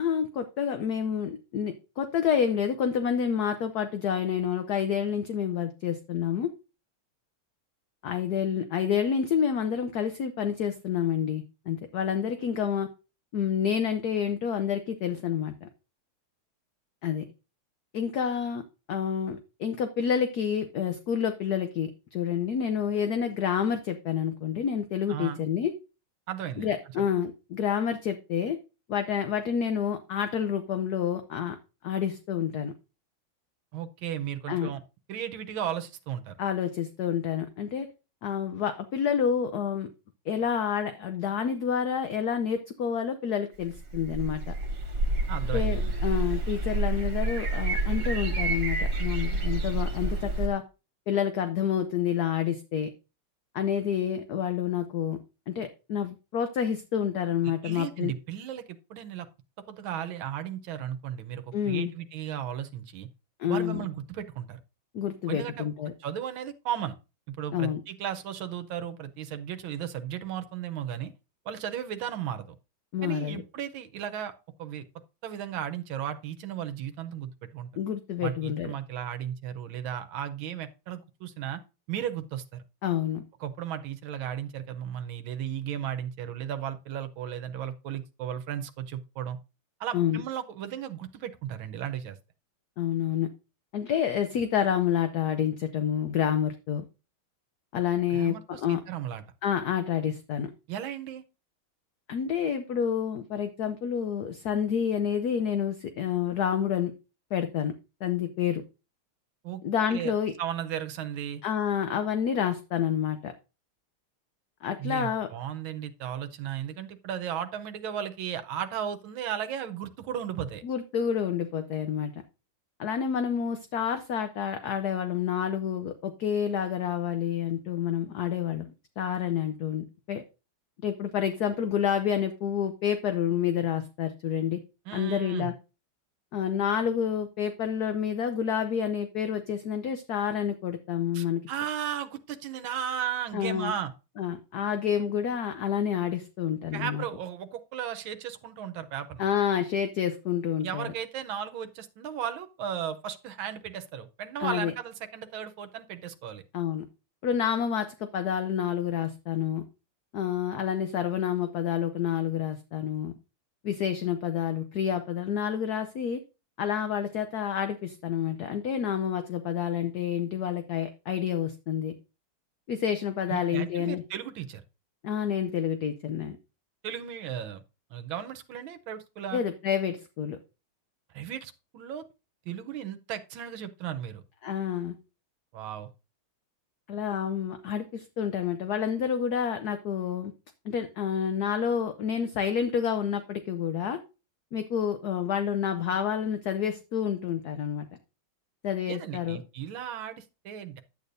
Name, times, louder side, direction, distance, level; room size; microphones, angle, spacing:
voice 1, 0.0-6.5 8.0-12.9 13.3-15.7 17.0-17.3 17.9-25.8 26.6-28.6 28.9-31.6 31.8-32.7 34.5-34.7 36.4-37.9 38.2-39.9 40.3-44.5 45.5-50.6 51.1-52.9 53.5-55.2 55.5-58.1 61.5-61.9 63.4-63.8 64.9-65.9 67.5-67.8 72.9-73.4 77.8-78.7 82.8-83.2 89.9-90.2 92.8-93.3 93.7-96.9 97.7-98.8 99.4-100.5 102.1-106.9 107.3-107.7 108.0-108.6 109.6-110.3 111.4-113.3 114.6-115.3 120.6-122.1 122.8-130.2 130.8-134.6 134.9-135.5 136.3-141.4 143.3-143.7 144.2-147.0 149.2-150.9 154.4-154.7 156.5-156.9 157.2-159.6 160.1-163.1 163.6-166.2 166.6-171.9 172.7-174.0 175.0-176.4 179.3-180.4 184.4-184.9 186.9-190.3 190.6-194.0 194.5-197.9 198.6-199.4, left 8 dB, 65° left, 1.0 m, -29 dB
voice 2, 25.1-25.4 26.3-26.7 33.7-34.8 35.1-36.4 45.3-45.9 57.4-59.3 59.7-63.1 63.5-64.6 65.3-65.7 66.0-67.0 67.3-71.1 71.5-72.5 73.0-74.3 74.6-74.8 75.2-77.7 78.2-81.6 81.9-82.6 83.4-89.4 89.8-92.2 98.1-99.2 100.7-101.2 109.4-109.6 109.9-110.1 110.4-111.4 114.8-120.6 134.9-135.5 141.1-143.9 146.7-149.3 150.6-156.4 173.3-174.6 176.8-177.6 177.9-179.4 181.1-182.0 182.5-184.2 185.5-185.9 198.9-200.8, right 9 dB, 75° right, 1.5 m, -35 dB
sound 1, 43.7-50.5, right 2 dB, 45° right, 1.8 m, -28 dB
11.0 x 8.3 x 2.6 m
omnidirectional pair, 2.3 m